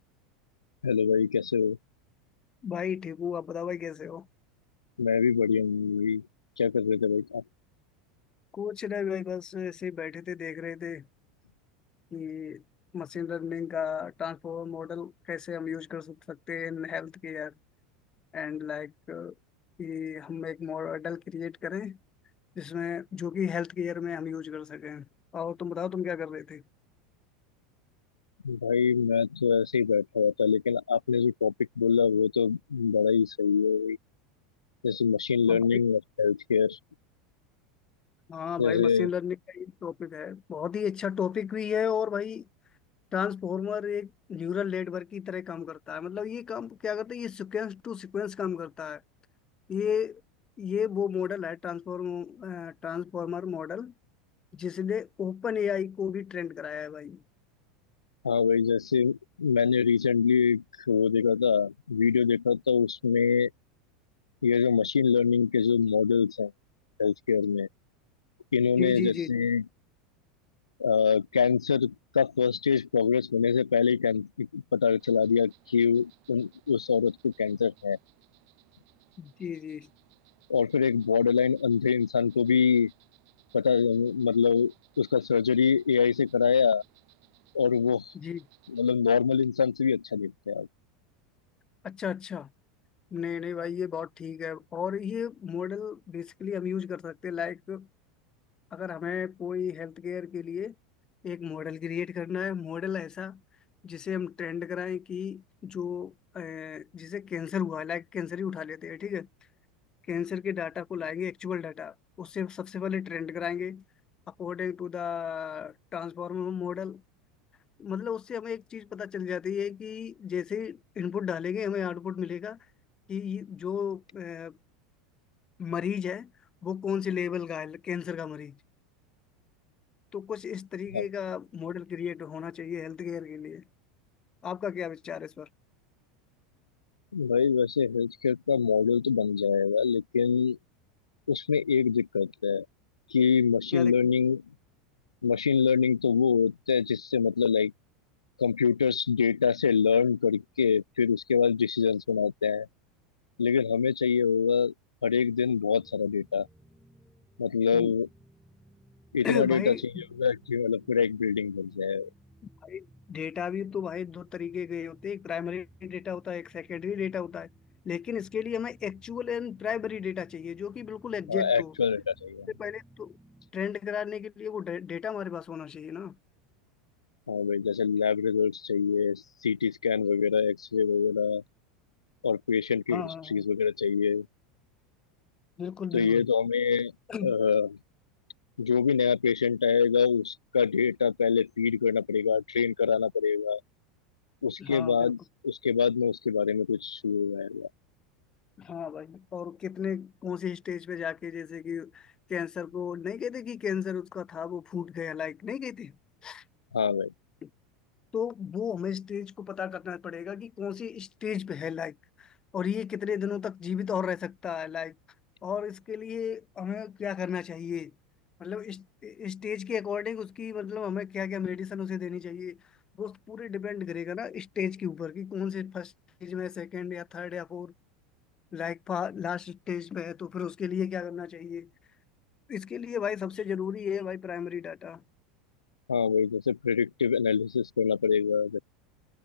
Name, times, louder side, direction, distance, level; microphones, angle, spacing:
voice 1, 0.8-1.8 5.0-6.2 6.6-7.4 28.4-34.0 34.8-36.8 38.6-39.1 58.2-63.5 64.4-66.5 67.0-67.7 68.5-69.6 70.8-78.0 80.5-82.9 83.5-86.8 87.5-88.1 88.7-90.7 130.9-131.1 137.1-140.6 141.3-142.7 143.1-144.4 145.2-147.7 148.4-152.7 153.4-154.7 155.0-156.5 157.4-158.1 159.1-162.1 171.3-172.5 177.3-181.4 182.2-184.3 185.9-186.9 187.2-187.7 188.6-193.6 194.4-195.2 195.4-197.7 206.7-207.1 235.9-238.6, left 6 dB, 80° left, 0.4 m, -25 dB
voice 2, 2.6-4.3 8.5-11.1 12.1-12.6 12.9-17.5 18.3-19.3 19.8-22.0 22.6-25.1 25.3-26.6 35.5-35.8 38.3-42.5 43.1-49.0 49.7-50.2 50.6-53.9 54.5-57.2 68.8-69.5 79.2-79.9 88.1-88.4 91.8-92.5 93.1-97.9 98.7-100.7 101.2-103.4 103.8-109.3 110.1-113.8 114.3-117.0 117.8-122.6 123.1-124.6 125.6-126.3 126.6-128.6 130.1-133.6 134.4-135.5 143.7-144.0 157.7-157.9 159.2-160.0 162.6-167.5 167.8-171.7 172.6-173.2 173.5-176.2 182.9-183.4 185.6-186.3 187.1-187.4 194.6-195.2 198.6-205.9 206.2-206.4 207.4-207.5 208.1-215.0 215.4-217.9 218.4-222.6 223.0-225.9 226.2-227.7 228.5-231.7 232.5-235.0, left 8 dB, 25° left, 1.1 m, -34 dB
Insect, 75.0-88.9, right 40 dB or more, 50° right, 4.3 m, -63 dB
sound 1, 155.1-173.5, right 1 dB, 5° right, 3.3 m, -59 dB
figure-of-eight pair, 80°, 3 cm